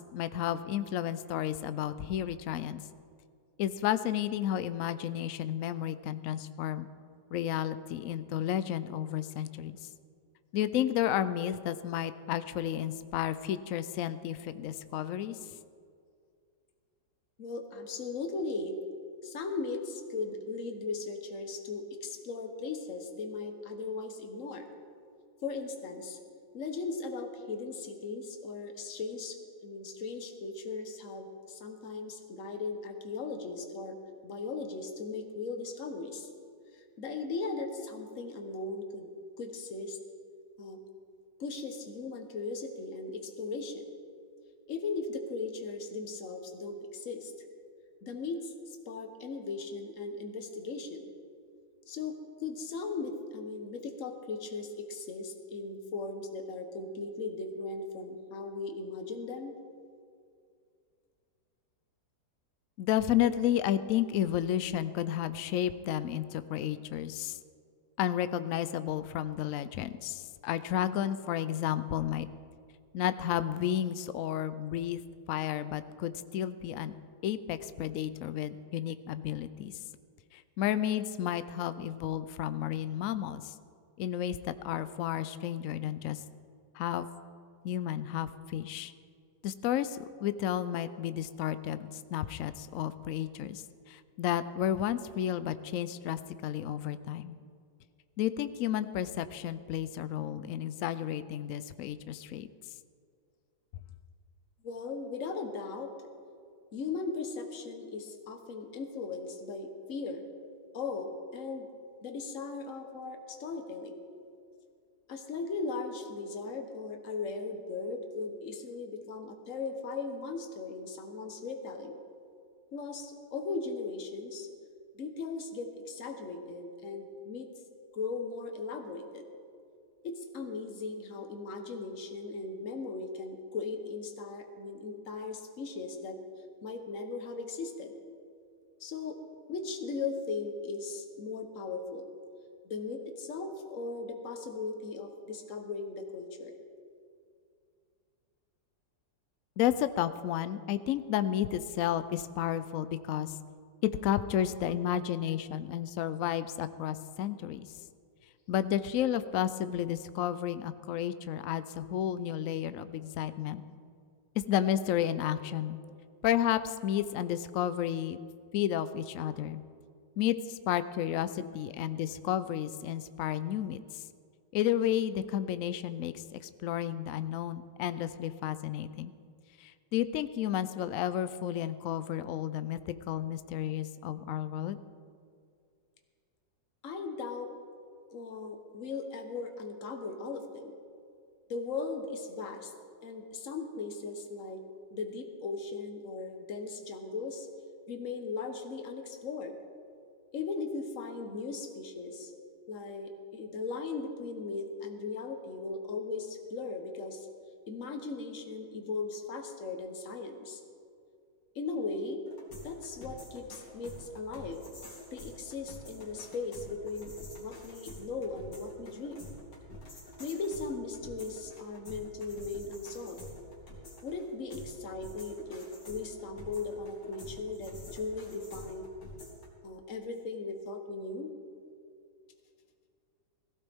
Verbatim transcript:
might have influenced stories about hairy giants. It's fascinating how imagination and memory can transform reality into legend over centuries. Do you think there are myths that might actually inspire future scientific discoveries? Well, absolutely. Some myths could lead researchers to explore places they might otherwise ignore. For instance, legends about hidden cities or strange, I mean, strange creatures have sometimes guided archaeologists or biologists to make real discoveries. The idea that something unknown could coexist uh, pushes human curiosity and exploration, even if the creatures themselves don't exist. The myths spark innovation and investigation. So, could some myth, I mean, mythical creatures exist in forms that are completely different from how we imagine them? Definitely, I think evolution could have shaped them into creatures unrecognizable from the legends. A dragon, for example, might not have wings or breathe fire but could still be an apex predator with unique abilities. Mermaids might have evolved from marine mammals in ways that are far stranger than just half human, half fish. The stories we tell might be distorted snapshots of creatures that were once real but changed drastically over time. Do you think human perception plays a role in exaggerating these creatures' traits? Well, without a doubt, human perception is often influenced by fear, awe, and the desire of our storytelling. A slightly large lizard or a rare bird could easily become a terrifying monster in someone's retelling. Plus, over generations, details get exaggerated and myths grow more elaborated. It's amazing how imagination and memory can create entire, I mean, entire species that might never have existed. So, which do you think is more powerful? The myth itself or the possibility of discovering the creature? That's a tough one. I think the myth itself is powerful because it captures the imagination and survives across centuries. But the thrill of possibly discovering a creature adds a whole new layer of excitement. It's the mystery in action. Perhaps myths and discovery feed off each other. Myths spark curiosity, and discoveries inspire new myths. Either way, the combination makes exploring the unknown endlessly fascinating. Do you think humans will ever fully uncover all the mythical mysteries of our world? I doubt uh, we'll ever uncover all of them. The world is vast, and some places like the deep ocean or dense jungles remain largely unexplored. Even if we find new species, like the line between myth and reality will always blur because imagination evolves faster than science. In a way, that's what keeps myths alive. They exist in the space between what we know and what we dream. Maybe some mysteries are meant to remain unsolved. Would it be exciting if we stumbled upon a creature that truly defined uh, everything we thought we knew?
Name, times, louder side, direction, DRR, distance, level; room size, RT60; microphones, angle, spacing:
voice 1, 0.1-2.8 3.6-6.9 7.3-9.7 10.5-15.4 62.8-67.4 68.0-72.3 72.9-75.0 75.3-76.9 77.2-79.7 80.3-83.5 84.0-86.2 86.7-87.1 87.6-88.9 89.4-97.4 98.2-102.5 149.6-153.4 153.8-157.7 158.5-163.6 164.5-165.8 166.2-168.2 168.5-169.6 170.2-174.0 174.5-179.1 179.6-184.8, left 11 dB, 90° left, 13 dB, 0.7 m, -32 dB
voice 2, 17.4-18.8 19.2-24.7 25.4-26.2 26.5-34.0 34.2-36.3 36.7-39.1 39.4-40.0 40.6-40.8 41.4-43.9 44.7-47.3 48.0-51.1 51.9-59.5 104.6-105.9 106.7-110.2 110.7-111.7 112.0-114.0 115.1-122.0 122.7-124.5 124.9-127.5 127.9-129.2 130.0-136.2 136.6-137.9 138.8-139.2 139.5-142.1 142.6-146.5 186.8-187.5 188.1-190.7 191.5-192.7 193.0-194.6 194.9-197.5 197.9-199.6 200.3-202.3 202.7-207.3 207.7-210.6 211.5-212.2 212.6-214.6 215.1-219.2 220.2-223.2 224.0-228.9 229.6-231.3, left 4 dB, 50° left, 5 dB, 1.4 m, -38 dB
sound 1, 212.3-229.5, left 1 dB, 70° left, 2.9 m, -48 dB
17.5 x 15.0 x 3.5 m, 2.3 s
omnidirectional pair, 2.0 m